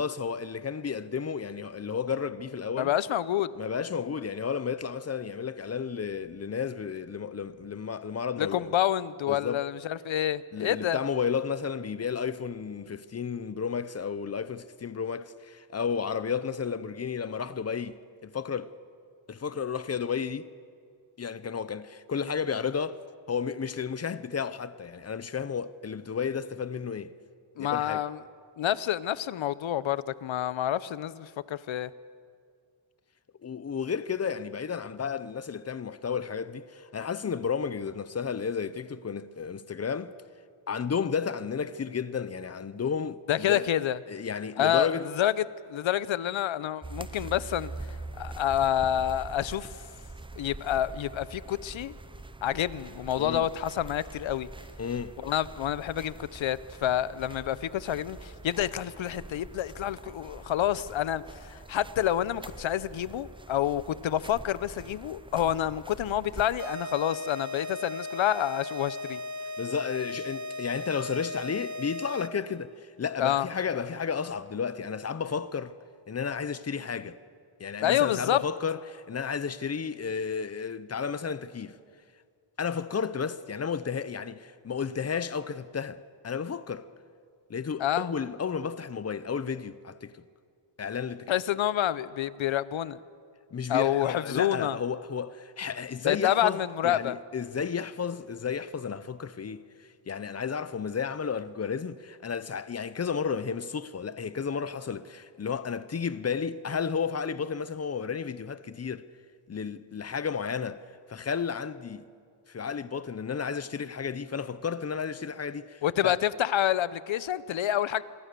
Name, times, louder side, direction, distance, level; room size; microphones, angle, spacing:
voice 1, 0.0-2.9 3.6-8.8 9.3-9.7 10.5-18.7 19.3-20.5 21.2-23.0 23.3-27.1 27.6-28.0 33.4-40.1 40.7-43.7 44.1-45.1 53.2-53.5 54.8-55.2 69.6-75.7 76.1-77.2 77.6-81.8 82.6-86.9 87.5-90.2 90.8-91.3 93.5-99.6 100.1-109.1 109.5-112.1 112.5-116.2, left 6 dB, 35° left, 0.7 m, -32 dB
voice 2, 2.7-3.5 8.4-11.0 27.6-28.2 28.6-31.9 43.3-44.0 44.6-47.7 48.2-49.7 50.3-51.9 52.4-54.5 55.2-69.2 73.2-73.5 77.8-78.4 87.8-88.1 91.3-93.0 93.7-94.8 96.0-97.2 115.8-118.0, left 11 dB, 80° left, 0.8 m, -28 dB
sound 1, 46.8-66.6, right 3 dB, 10° right, 0.5 m, -44 dB
sound 2, 66.6-72.5, left 2 dB, 40° right, 0.8 m, -37 dB
27.0 x 22.0 x 6.8 m
wide cardioid pair, 145°, 46 cm